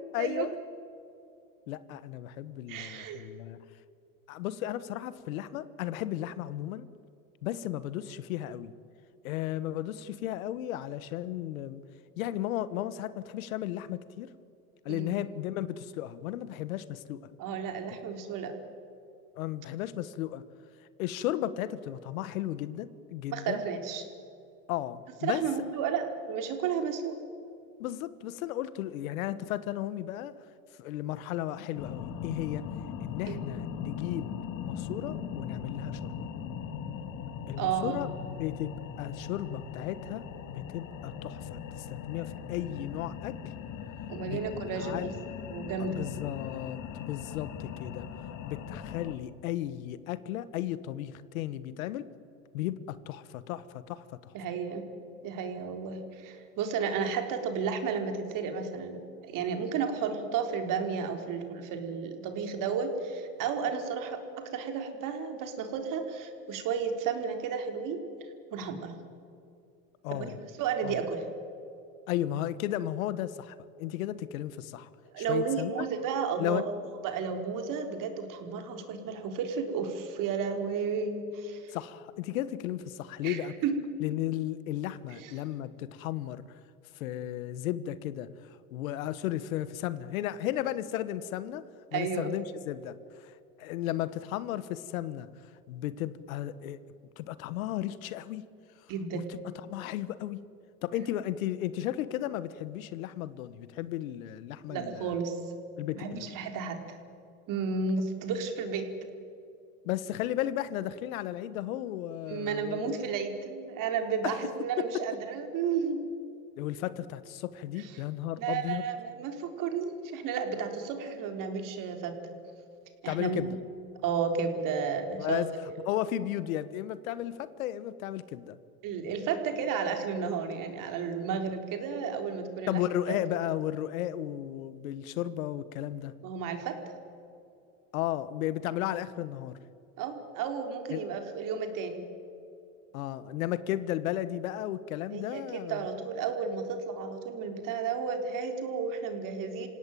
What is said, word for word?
أيوه. لأ، أنا باحب ال ال بُصّي، أنا بصراحة في اللحمة أنا باحب اللحمة عمومًا، بس ما بادوسش فيها أوي. آآ ما بادوسش فيها أوي علشان يعني ماما ماما ساعات ما بتحبش تعمل اللحمة كتير، لإن هي إمم. دايمًا بتسلقها، وأنا ما باحبهاش مسلوقة. آه، لأ اللحمة مسلوقة لأ. أنا ما باحبهاش مسلوقة. الشوربة بتاعتها بتبقى طعمها حلو جدًا، ما جدًا. اختلفناش. آه، بس لحمة بس مسلوقة لأ، مش هاكلها مسلوقة. بالضبط، بس أنا قُلت ل يعني أنا اتفقت أنا وأمي بقى ف لمرحلة حلوة أوي، إيه هي؟ إن إحنا نجيب ماسورة ونعمل لها شوربة. الماسورة آه. بتبقى الشوربة بتاعتها بتبقى تحفة، تستخدميها في أي نوع أكل ومليانة بتعل collagens أ وجامدة. بالضبط، بالضبط كده. بتخلّي أي أكلة، أي طبيخ تاني بيتعمل بيبقى تحفة، تحفة، تحفة، دي تحفة. حقيقة، دي حقيقة والله. بُص أنا أنا حتى طَب اللحمة لمّا تتسلق مثلًا، يعني ممكن أكح نحطها في البامية أو في ال في الطبيخ دوّة، أو أنا الصراحة أكتر حاجة أحبها بس ناخدها وشوية سمنة كده حلوين ونحمّرها. طَب وهي آه، مسلوقة أنا دي آه. آكلها. أيوه، ما هو كده ما هو ده الصح بقى، أنتِ كده بتتكلمي في الصح، لو شوية منّي سمنة موزة بقى لو الله بقى لو موزة بجد وتحمّرها وشوية ملح وفلفل، أوف يا لهوي! صح، أنتِ كده بتتكلمي في الصح، ليه بقى؟ لإن ال اللحمة لمّا بتتحمّر في زبدة كده و آآ sorry في في سمنة، هنا هنا بقى نستخدم سمنة ما أيوه. نستخدمش زبدة. آآ لمّا بتتحمّر في السمنة بتبقى آآ بتبقى طعمها rich أوي، جدًا. وبتبقى طعمها حلو أوي. طَب أنتِ ما أنتِ أنتِ شكلِك كده ما بتحبيش اللحمة الضاني، بتحبي ال اللحمة لأ ال خالص، ما البيتي. احبش ريحتها حتى. إمم، ما تتطبخش في البيت. بس خلّي بالِك بقى إحنا داخلين على العيد أهو ما أنا باموت في و العيد، أنا بيبقى أحسن إن أنا مش قادرة. والفتة بتاعة الصبح دي، يا نهار لا، أبيض! لا، لا، ما تفكّرنيش، إحنا لأ بتاعة الصبح إحنا ما بنعملش فتة، إحنا بتعملوا كبدة. ب آه كبدة، بس شاطر. ما هو في بيوت يا إمّا بتعمل الفتة، يا إمّا بتعمل كبدة. ال الفتة كده على آخر النهار، يعني على المغرب كده أول ما تكون طَب الأكلة والرقاق جاهزة. بقى، والرقاق وبالشوربة والكلام ده؟ ما هو مع الفتة. آه، ب بتعملوها على آخر النهار. آه، أو ممكن ال يبقى في اليوم التاني. آه، إنّما الكبدة البلدي بقى والكلام هي ده كبدة على طول، أول ما تطلع على طول من البتاع دوّة هاته وإحنا مجهّزين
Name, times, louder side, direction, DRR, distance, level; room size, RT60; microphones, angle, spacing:
voice 1, 0.1-0.5 1.7-3.6 4.3-6.9 7.4-8.7 9.2-11.8 12.2-14.3 14.8-17.3 19.4-20.4 21.0-23.6 24.7-25.4 27.8-30.3 30.8-32.6 33.0-34.3 34.6-36.3 37.5-43.4 44.3-44.4 44.8-45.1 45.9-48.1 48.4-52.1 52.5-54.3 70.0-70.4 70.8-71.0 72.1-74.9 75.2-75.9 76.4-76.6 81.7-83.5 84.0-86.4 87.0-88.3 88.7-93.0 93.6-95.3 95.7-96.8 97.2-98.4 99.3-99.4 99.7-100.4 100.8-105.0 105.8-106.3 109.8-113.0 114.2-114.3 114.8-114.9 116.6-118.8 123.0-123.5 125.2-125.5 125.9-128.6 132.7-136.1 137.9-139.6 140.9-141.0 142.9-145.9, left 13 dB, 75° left, 15 dB, 1.4 m, -34 dB
voice 2, 2.7-3.3 14.9-15.2 17.4-18.5 23.3-24.0 25.2-27.2 33.3-33.4 37.6-38.1 44.1-45.1 45.5-46.0 54.3-54.9 55.2-68.0 68.5-69.0 70.1-71.3 75.1-76.6 77.0-81.8 83.2-83.9 85.2-85.3 91.9-92.3 98.9-99.3 104.7-105.5 106.0-107.0 107.5-108.9 112.2-116.0 117.8-118.0 118.4-122.2 123.0-123.5 124.0-125.7 128.8-132.8 133.1-133.2 136.2-136.8 140.0-142.0 145.1-149.7, right 6 dB, 50° right, 5 dB, 4.0 m, -33 dB
sound 1, 31.8-49.2, left 7 dB, 45° left, 2.3 m, -39 dB
28.0 x 17.0 x 9.3 m, 2.5 s
supercardioid pair, 105°, 41 cm